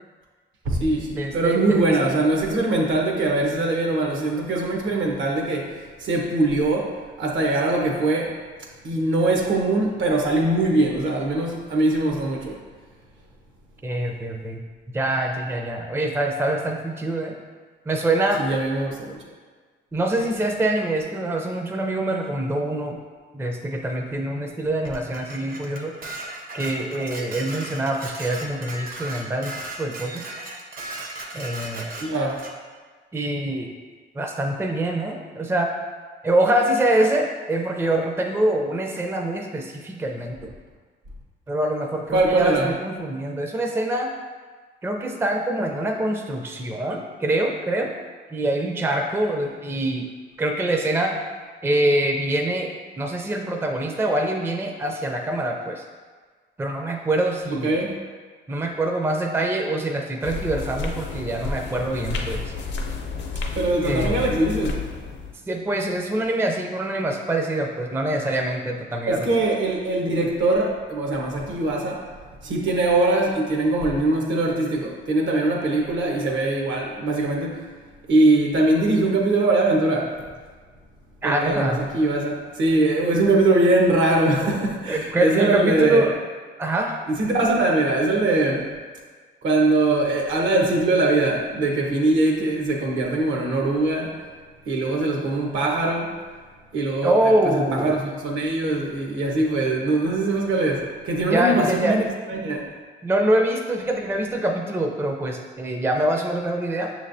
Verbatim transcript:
Sí, sí, pero es muy buena, o sea, no es experimental de que a ver si sale bien o mal, siento que es un experimental de que se pulió hasta llegar a lo que fue y no es común, pero sale muy bien, o sea, al menos a mí sí me gustó mucho. Ok, ok, ok. Ya, ya, ya, ya. Oye, está, está bastante chido, ¿eh? Me suena. Sí, a mí me gustó mucho. No sé si sea este anime, es que hace mucho un amigo me recomendó uno de este que también tiene un estilo de animación así bien curioso, que eh, él mencionaba pues que era como que muy experimental, ese tipo de cosas. Eh, no. Y bastante bien, ¿eh? O sea, eh, ojalá sí sea ese, eh, porque yo tengo una escena muy específica en mente. Pero a lo mejor creo que ya la estoy confundiendo. Es una escena, creo que están como en una construcción, creo, creo. Y hay un charco y creo que la escena eh, viene, no sé si el protagonista o alguien viene hacia la cámara, pues. Pero no me acuerdo si... Okay. No me acuerdo más detalle o si la estoy transversando porque ya no me acuerdo bien, pues. Pero de qué manera que dices. Sí, pues es un anime así, con una animación parecida, pues no necesariamente totalmente. Es que el, el director, o sea, Masaki Yuasa, sí tiene obras y tienen como el mismo estilo artístico. Tiene también una película y se ve igual, básicamente. Y también dirigió un capítulo de Hora de Aventura. Ah, ¿verdad? Masaki Yuasa. Sí, es un capítulo bien raro. ¿Cuál es el, el capítulo? De... Ajá. Y sí te pasa nada, mira, es el de cuando eh, habla del ciclo de la vida, de que Finn y Jake se convierten como en una oruga y luego se los come un pájaro y luego oh. pues el pájaro son ellos y, y así pues, no, no sé si sabes cuál es, que tiene una animación bien extraña. No, no he visto, fíjate que no he visto el capítulo, pero pues eh, ya me va a hacer una idea.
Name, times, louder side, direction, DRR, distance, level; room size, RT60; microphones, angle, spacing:
voice 1, 0.6-8.4 8.8-12.6 18.4-19.2 32.0-32.4 42.1-42.7 57.6-58.0 63.5-64.8 69.1-72.1 72.4-77.6 78.1-80.3 81.2-86.1 87.1-88.7 89.4-94.1 94.7-96.1 96.7-102.6, right 2 dB, 75° right, 0 dB, 1.0 m, -22 dB
voice 2, 1.2-2.0 13.8-14.6 14.9-17.3 17.9-18.4 19.9-23.0 23.3-25.9 26.5-30.2 31.3-31.9 33.1-33.7 34.2-35.8 36.2-40.5 41.5-44.1 44.8-47.9 48.3-50.1 50.4-51.2 51.6-55.8 56.6-57.7 58.5-62.5 63.8-64.2 65.5-69.3 81.2-81.8 84.9-86.2 86.6-87.0 97.0-97.9 101.2-102.0 103.0-106.9, right 1 dB, 10° right, 2 dB, 0.4 m, -24 dB
Dishes pots and pans, 24.8-32.6, right 2 dB, 45° right, 0.7 m, -37 dB
sound 1, 60.2-65.3, left 4 dB, 65° left, 0.6 m, -31 dB
6.3 x 3.1 x 2.6 m, 1.5 s
cardioid pair, 90°, 20 cm